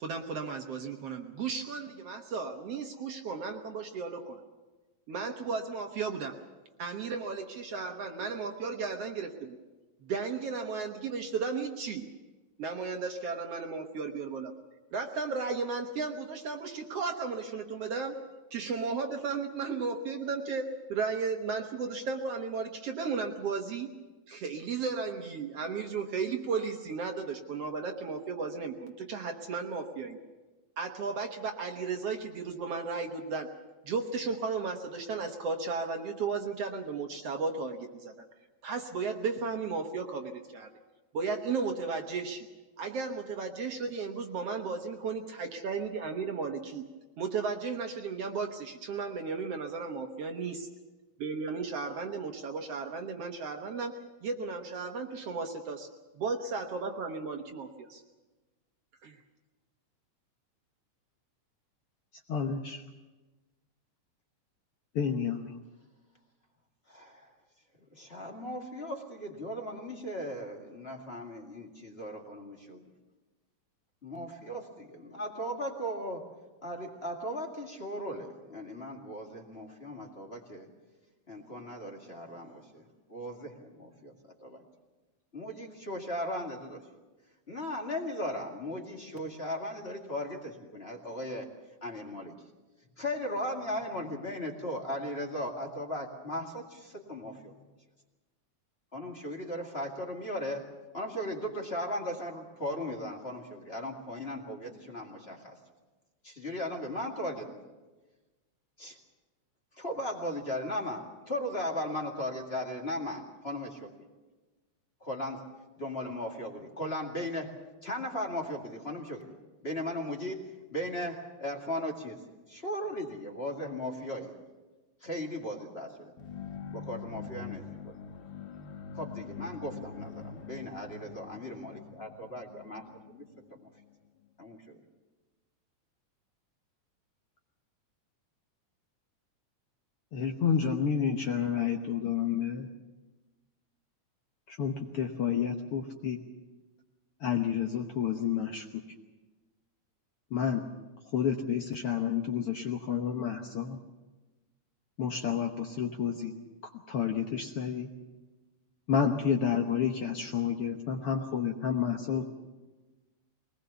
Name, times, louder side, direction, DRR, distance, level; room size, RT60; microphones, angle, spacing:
voice 1, 0.0-4.4 5.1-6.4 6.8-9.6 10.0-12.1 12.6-14.5 14.9-23.9 24.3-30.2 30.8-33.5 33.9-38.1 38.6-40.7 41.1-42.5 42.8-46.9 47.2-50.6 51.2-55.8 56.2-58.0 59.0-59.2, right 4 dB, 60° right, 4 dB, 1.9 m, -34 dB
voice 2, 62.3-62.8 64.9-65.5 140.1-142.7 144.6-146.2 147.2-148.6 150.3-150.7 151.1-153.8 155.0-156.3 156.9-157.9 158.9-162.3, left 7 dB, 60° left, 3 dB, 1.6 m, -30 dB
voice 3, 66.9-67.3 67.9-72.8 74.0-76.2 76.6-80.7 81.3-82.8 83.1-84.6 85.3-86.8 87.5-91.5 91.8-92.3 93.0-97.5 98.9-100.6 100.9-105.6 106.2-107.6 108.8-109.0 109.8-113.9 115.0-115.4 115.8-117.5 117.8-119.4 119.6-120.4 120.7-122.2 122.5-124.3 125.0-126.1 126.7-128.0 129.0-133.2 134.4-134.8, equal, 25° left, 1 dB, 1.9 m, -37 dB
sound 1, 126.2-133.9, left 6 dB, 80° left, 1.0 m, -44 dB
22.5 x 19.5 x 7.0 m, 1.2 s
omnidirectional pair, 3.6 m